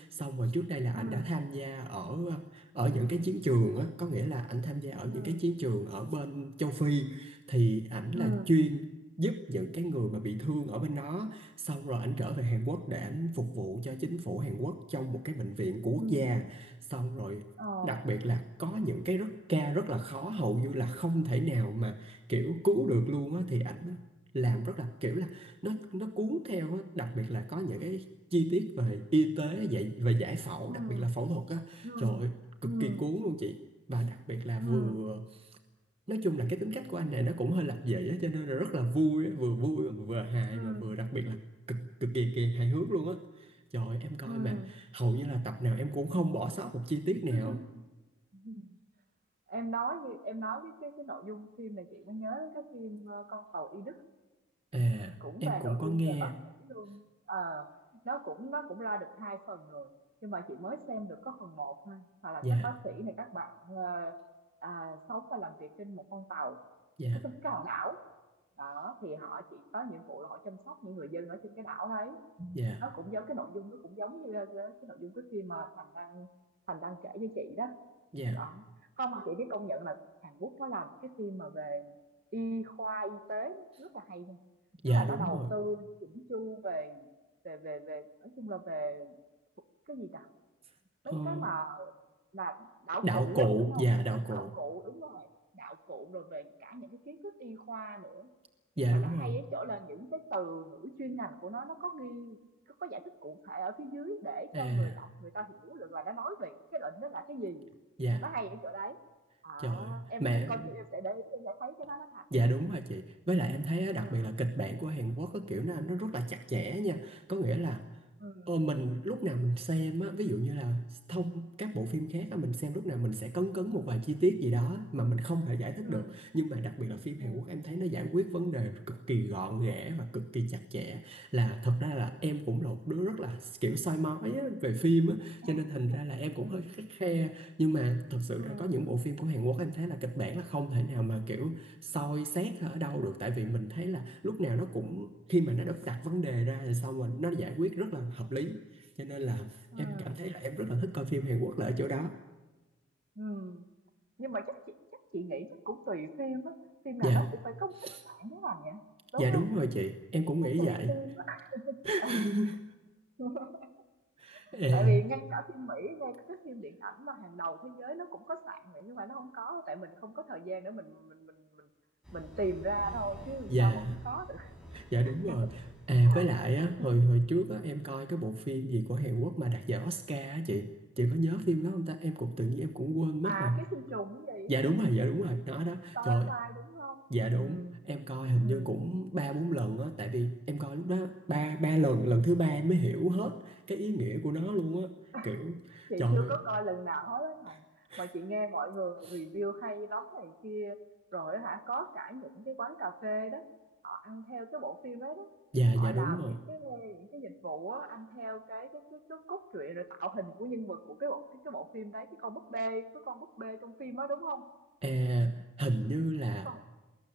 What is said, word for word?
Xong rồi trước đây là ảnh đã tham gia ở ở những cái chiến trường á, có nghĩa là ảnh tham gia ở những cái chiến trường ở bên châu Phi, thì ảnh là Ừm. chuyên giúp những cái người mà bị thương ở bên đó, xong rồi ảnh trở về Hàn Quốc để ảnh phục vụ cho chính phủ Hàn Quốc trong một cái bệnh viện của quốc gia. Xong rồi Ờ. đặc biệt là có những cái rất ca rất là khó, hầu như là không thể nào mà kiểu cứu được luôn á, thì ảnh làm rất là kiểu là nó nó cuốn theo á, đặc biệt là có những cái chi tiết về y tế, về về giải phẫu, đặc biệt là Ừm. phẫu thuật á, trời Ừm. ơi, cực kỳ cuốn Ừm. luôn chị. Và đặc biệt là Ừm. vừa nói chung là cái tính cách của anh này nó cũng hơi lập dị á, cho nên là rất là vui á, vừa vui mà vừa hài, mà Ừm. vừa đặc biệt là cực cực kỳ kỳ hài hước luôn á. Trời ơi, em coi mà Ừm. hầu như là tập nào em cũng không bỏ sót một chi tiết nào. Em nói như em nói cái cái cái nội dung phim này chị mới nhớ đến cái phim ờ, Con tàu y Đức, À, cũng em về cũng nội có dung về nghe. bác sĩ luôn. Ờ, nó cũng nó cũng ra được hai phần rồi, nhưng mà chị mới xem được có phần một thôi. Hoặc là các bác Dạ, sĩ này các bạn ờ, à, sống và làm việc trên một con tàu dạ, có tính cái hòn đảo đó, thì họ chỉ có nhiệm vụ là họ chăm sóc những người dân ở trên cái đảo đấy. dạ, Nó cũng giống cái nội dung, nó cũng giống như cái, cái nội dung cái phim mà Thành đang Thành đang kể với chị đó. dạ, Đó, không mà chị biết công nhận là Hàn Quốc nó làm cái phim mà về y khoa y tế rất là hay nha. Tức dạ là nó đúng đầu rồi. tư chỉnh chu về về về về nói chung là về cái gì ta, mấy Ờ, cái mà là đạo đạo cụ á, đúng cụ, không, dạ đạo đạo cụ. cụ, đúng rồi, đạo cụ, rồi về cả những cái kiến thức y khoa nữa. Dạ Mà nó đúng rồi. hay ở chỗ là những cái từ ngữ chuyên ngành của nó nó có ghi, có, có giải thích cụ thể ở phía dưới để cho người À, đọc người ta hiểu được là nó nói về cái lệnh đó là cái gì. Nó dạ, hay ở chỗ đấy. trời ơi, À, em em mà coi như em sẽ để em sẽ thấy cái đó nó thật. dạ đúng rồi chị. Với lại em thấy á, đặc biệt là kịch bản của Hàn Quốc có kiểu nó nó rất là chặt chẽ nha. Có nghĩa là ờ, Ừ. mình lúc nào mình xem á, ví dụ như là thông các bộ phim khác á, mình xem lúc nào mình sẽ cấn cấn một vài chi tiết gì đó mà mình không thể giải thích được. Ừ. Nhưng mà đặc biệt là phim Hàn Quốc em thấy nó giải quyết vấn đề cực kỳ gọn ghẽ và cực kỳ chặt chẽ. Là thật ra là em cũng là một đứa rất là kiểu soi mói á, về phim á, cho nên thành ra là em cũng hơi khắt khe. Nhưng mà thật sự ra có những bộ phim của Hàn Quốc em thấy là kịch bản là không thể nào mà kiểu soi xét ở đâu được, tại vì mình thấy là lúc nào nó cũng khi mà nó đã đặt vấn đề ra rồi xong rồi nó giải quyết rất là hợp lý, cho nên là em cảm thấy là em rất là thích coi phim Hàn Quốc là ở chỗ đó. Ừ. Nhưng mà chắc chị chắc chị nghĩ chắc cũng tùy phim á, phim nào nó Dạ, cũng phải có một kịch bản thế nào nhỉ, đúng dạ đúng không? rồi chị, em cũng Cũng nghĩ tùy vậy. phim á. Ừ. Tại vì À, ngay cả phim Mỹ, ngay cả cái phim điện ảnh mà hàng đầu thế giới nó cũng có sạn vậy, nhưng mà nó không có, tại mình không có thời gian để mình mình mình mình mình tìm ra thôi, chứ sao mà dạ, không có được. dạ đúng rồi. À với lại á, hồi hồi trước á, em coi cái bộ phim gì của Hàn Quốc mà đạt giải Oscar á chị, chị có nhớ phim đó không ta? Em cũng tự nhiên em cũng quên mất rồi. À, cái xương trùng cái gì? Dạ đúng rồi, dạ đúng rồi, nó đó. Trời, Starfire đúng không? dạ đúng, Ừ. em coi hình như Ừ. cũng ba bốn lần á, tại vì em coi lúc đó ba ba lần, lần thứ ba em mới hiểu hết cái ý nghĩa của nó luôn á, kiểu Chị chưa trời. có coi lần nào hết á mà. Mà chị nghe mọi người review hay lắm này kia, rồi hả có cả những cái quán cà phê đó, họ ăn theo cái bộ phim đấy đó. Dạ, dạ Họ đúng làm rồi. những cái những cái dịch vụ á, ăn theo cái cái cái, cái cốt truyện rồi tạo hình của nhân vật của cái bộ cái, cái bộ phim đấy, cái con búp bê, cái con búp bê trong phim đó đúng không? À, hình như Cái là con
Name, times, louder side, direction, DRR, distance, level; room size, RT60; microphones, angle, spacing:
voice 1, 0.0-8.9 9.2-17.4 17.8-24.0 24.3-28.0 28.3-32.4 32.6-33.6 33.9-35.6 36.1-41.4 41.7-47.6 54.7-56.3 62.4-62.7 67.0-67.3 72.4-72.8 78.1-78.5 84.8-85.5 91.1-91.5 93.0-94.5 98.8-99.4 104.5-105.0 108.0-108.3 109.6-110.6 112.3-117.9 118.5-152.2 157.0-157.4 157.8-158.0 159.2-161.0 161.8-162.6 164.2-165.1 173.5-174.0 174.7-183.6 184.5-186.3 187.1-195.0 195.2-196.4 197.9-198.1 199.1-199.2 205.5-206.4 214.8-216.6, right 1 dB, 30° right, 8 dB, 1.0 m, -32 dB
voice 2, 0.9-1.3 5.1-5.4 8.1-8.5 15.9-16.3 17.6-18.0 30.7-31.1 31.8-32.2 32.6-33.0 34.6-35.0 40.5-41.0 44.2-44.7 47.3-47.8 48.3-48.7 49.5-54.0 55.2-56.3 56.6-57.0 57.3-57.7 58.0-59.9 60.2-64.1 64.6-66.6 67.1-68.0 68.6-72.2 72.8-76.3 76.7-77.7 78.3-78.6 79.0-80.0 80.2-81.9 82.3-84.4 84.9-87.1 87.4-89.1 89.9-90.3 91.0-91.9 92.3-93.8 94.3-95.3 95.5-98.3 98.9-102.4 102.8-107.7 108.2-109.0 109.4-112.2 113.9-114.3 118.2-118.5 125.8-126.2 127.2-127.5 135.4-135.6 135.9-136.0 136.4-136.7 138.4-138.8 149.7-150.2 153.2-153.7 154.2-154.6 155.1-156.6 156.8-157.7 158.0-158.8 159.1-159.4 160.4-162.3 163.2-163.7 164.3-171.7 172.1-174.5 175.0-175.4 176.0-176.2 176.6-176.7 183.2-184.5 185.9-187.0 187.3-187.8 188.4-188.8 195.1-195.4 195.9-197.6 198.0-200.8 201.1-203.4 203.8-205.3 205.8-214.4 216.4-216.6, right 2 dB, 50° right, 11 dB, 1.5 m, -38 dB
sound 1, 172.0-176.8, equal, 5° right, 6.9 m, -50 dB
21.0 x 18.5 x 9.0 m, 1.1 s
head